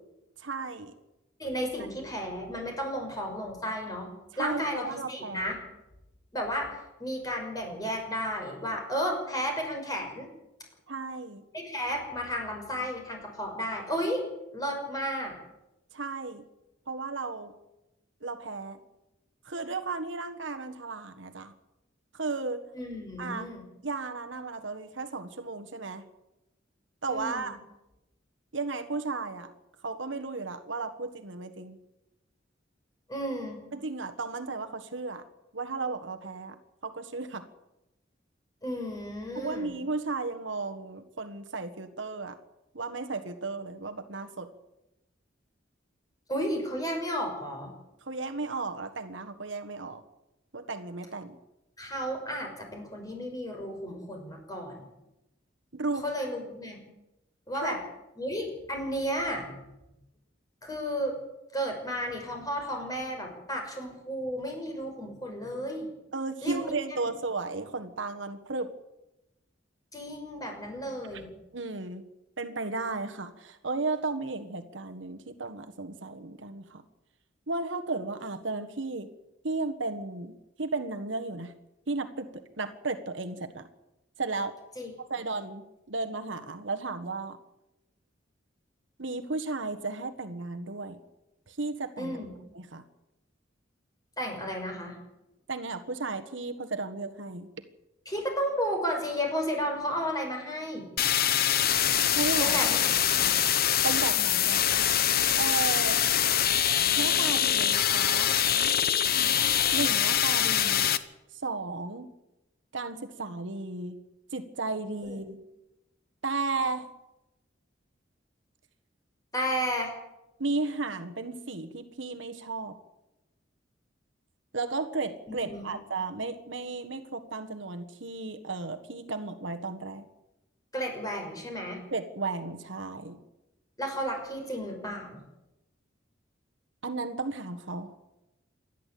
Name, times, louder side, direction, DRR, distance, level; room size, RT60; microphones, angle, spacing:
voice 1, 0.4-0.9 4.3-5.5 10.9-11.4 15.9-16.4 16.9-17.5 18.2-18.8 19.4-21.5 22.1-22.6 23.2-23.5 23.8-26.0 27.0-27.6 28.5-29.5 29.8-31.8 33.7-35.2 35.5-36.6 36.8-37.4 39.3-42.4 42.7-44.5 48.0-50.0 50.5-51.4 55.7-56.0 57.5-57.8 66.1-68.7 71.5-72.0 72.4-76.8 77.5-79.1 79.4-80.3 80.6-81.5 81.9-82.3 82.6-83.6 84.2-84.5 85.0-87.4 89.0-91.0 91.5-92.2 92.5-92.8 95.5-97.5 102.1-102.6 103.8-104.9 105.4-106.0 107.0-108.3 109.7-110.9 111.4-112.1 112.7-114.0 114.3-115.4 116.2-116.9 120.4-122.7 124.5-130.1 131.9-133.2 136.8-137.9, right 3 dB, 80° right, 7 dB, 1.6 m, -34 dB
voice 2, 1.4-4.1 4.4-5.6 6.3-10.3 11.5-14.2 14.5-15.4 22.7-23.6 27.1-27.5 33.1-33.6 38.6-39.7 46.3-47.7 51.8-54.9 56.0-56.8 57.5-57.8 58.2-59.5 60.6-61.1 61.5-65.9 66.4-66.7 69.9-71.3 84.8-84.9 92.0-92.3 94.2-95.0 98.1-100.9 102.4-103.3 115.1-115.2 119.3-119.9 125.3-125.8 130.7-131.8 133.8-135.2, equal, 20° left, 2 dB, 6.0 m, -33 dB
sound 1, 101.0-111.0, left 10 dB, 55° left, 1.1 m, -24 dB
27.5 x 11.5 x 8.6 m, 0.95 s
head